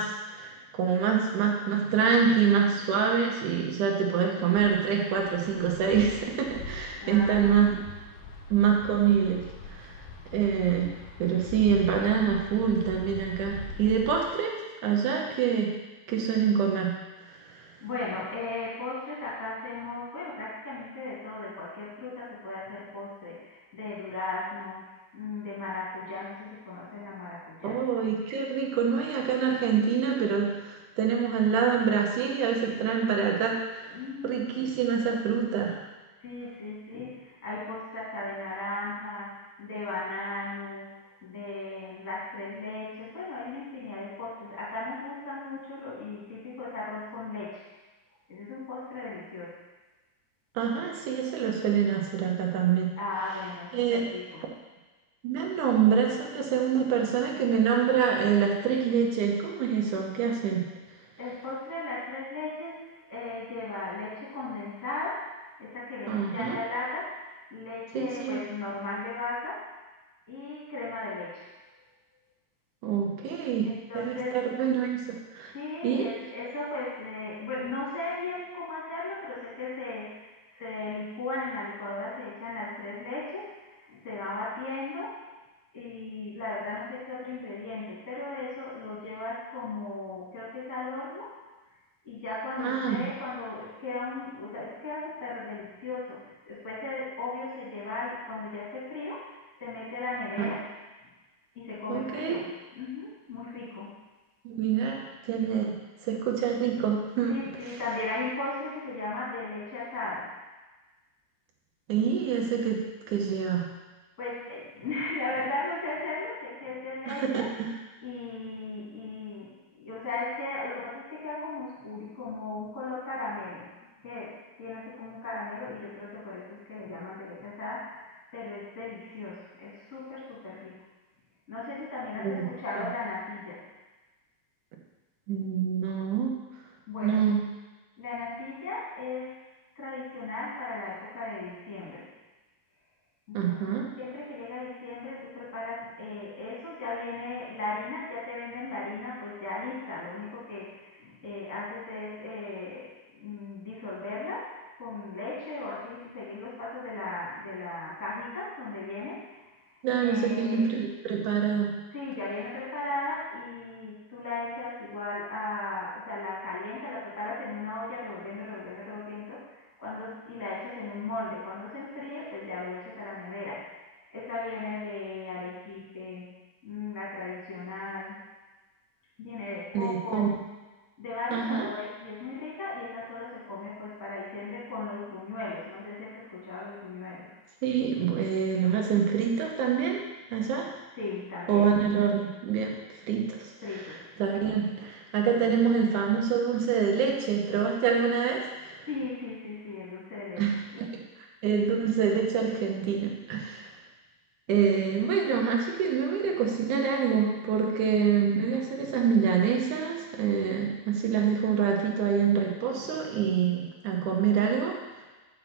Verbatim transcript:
como más, más, más tranqui, más suaves, y ya te podés comer tres, cuatro, cinco, seis. Están más, más comibles. Eh, pero sí, empanadas full también acá. ¿Y de postres? ¿Allá qué, qué suelen comer? Bueno, eh, postres acá hacemos, bueno, prácticamente de todo, de cualquier fruta se puede hacer postre, de durazno, de maracuyá, no sé si conocen la maracuyá. ¡Ay, qué rico! No hay acá en Argentina, pero tenemos al lado en Brasil y a veces traen para acá. Riquísima esa fruta. Sí, sí, sí. Hay postres de naranja, de banano, de las tres leches, bueno, hay una infinidad de postres. Acá nos gusta mucho y típico es arroz con leche. Ese es un postre delicioso. Ajá, sí, eso lo suelen hacer acá también. Ah, bueno, eh, me nombra, es la segunda persona que me nombra eh, las tres leches. ¿Cómo es eso? ¿Qué hacen? El postre de las tres leches eh, lleva leche condensada, esa que venden ya en la lata, leche sí, sí. Pues, normal de vaca y crema de leche. Ok, debe estar bueno eso. Sí, ¿y? Eso pues, eh, pues no sé bien cómo hacerlo, pero sé que se, se licúan en la licuadora, se echan las tres leches, se va batiendo y la verdad no sé qué otro ingrediente, pero eso lo llevas como, creo que es al horno y ya cuando ah. se, cuando queda un, o sea, queda súper delicioso. Después de, obvio se lleva, cuando ya esté frío, se mete a la nevera y se come. Okay. Uh-huh. Muy rico. Mira, tiene, se escucha rico. Sí, sí, también hay un postre que se llama de leche asada. ¿Y ese que, que lleva? Pues la verdad no sé hacerlo, sé que es de leche y, y, y o sea, es que lo que pasa es que queda como oscuro, como un color caramelo, que tiene así como un caramelo y yo creo que por eso es que le llaman de leche asada, pero es delicioso, es súper, súper rico. No sé si también has escuchado la natilla. No. Bueno, no. La natilla es tradicional para la época de diciembre. Uh-huh. Siempre que llega diciembre tú preparas eh, eso, ya viene la harina, ya te venden la harina pues ya lista, lo único que eh, haces es eh, disolverla con leche o así, seguir los pasos de la, de la cajita donde viene. Ya, no sé, viene preparada. Sí, ya viene preparada y tú la echas igual a, o sea, la calientas, la preparas en una olla, revolviendo, revolviendo, revolviendo, cuando, y la echas en un molde. Cuando se enfríe, pues ya lo echas a la nevera. Esa viene de arequipe, la tradicional, viene de coco, de varios sabores, y es muy rica, y esa solo se come pues para diciembre con los buñuelos. No sé si has escuchado los buñuelos. Sí, eh, ¿los hacen fritos también allá? Sí, también. ¿O van al horno? Bien, fritos. Fritos. Está bien. Acá tenemos el famoso dulce de leche. ¿Probaste alguna vez? Sí, sí, sí, sí, el dulce de leche. El dulce de leche argentino. Eh, bueno, así que me voy a ir a cocinar algo, porque me voy a hacer esas milanesas, eh, así las dejo un ratito ahí en reposo y a comer algo.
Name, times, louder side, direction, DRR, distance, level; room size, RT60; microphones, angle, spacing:
voice 1, 0.0-7.8 8.5-10.0 10.3-10.9 11.2-15.8 16.1-17.0 17.3-17.6 27.6-34.0 34.2-35.8 50.6-52.9 53.7-54.1 55.2-60.7 66.1-66.6 67.9-68.4 72.8-75.5 75.8-76.1 92.6-93.1 100.4-100.5 101.9-102.4 104.4-105.8 106.0-107.4 111.9-113.7 117.1-117.7 132.2-132.5 135.3-136.3 137.0-137.5 143.3-143.9 159.8-161.8 179.7-180.3 181.3-181.7 187.6-190.0 190.3-190.7 191.5-192.7 193.1-193.8 194.2-198.9 200.4-203.7 204.5-214.8, right 7 dB, 70° right, 1 dB, 2.5 m, -26 dB
Wind, 4.6-14.3, left 4 dB, 70° left, 2.3 m, -43 dB
voice 2, 7.0-7.7 17.8-27.8 33.9-34.4 36.2-40.9 41.2-47.7 48.3-49.5 53.0-54.4 61.2-65.3 65.6-67.2 67.5-69.6 70.3-71.5 73.9-74.4 75.5-85.2 85.7-91.3 92.0-100.6 101.5-103.9 107.3-110.3 114.2-117.5 118.0-123.7 124.0-130.8 131.5-133.6 136.9-137.2 138.0-139.4 139.8-142.1 143.3-143.6 144.0-159.3 160.0-160.7 161.9-173.8 174.1-176.3 176.6-178.2 179.2-180.4 181.0-187.3 190.9-191.7 193.6-194.1 198.8-200.4 200.7-200.9 212.7-212.9, left 3 dB, 25° left, -7 dB, 2.7 m, -37 dB
6.0 x 5.6 x 6.8 m, 1.2 s
omnidirectional pair, 3.7 m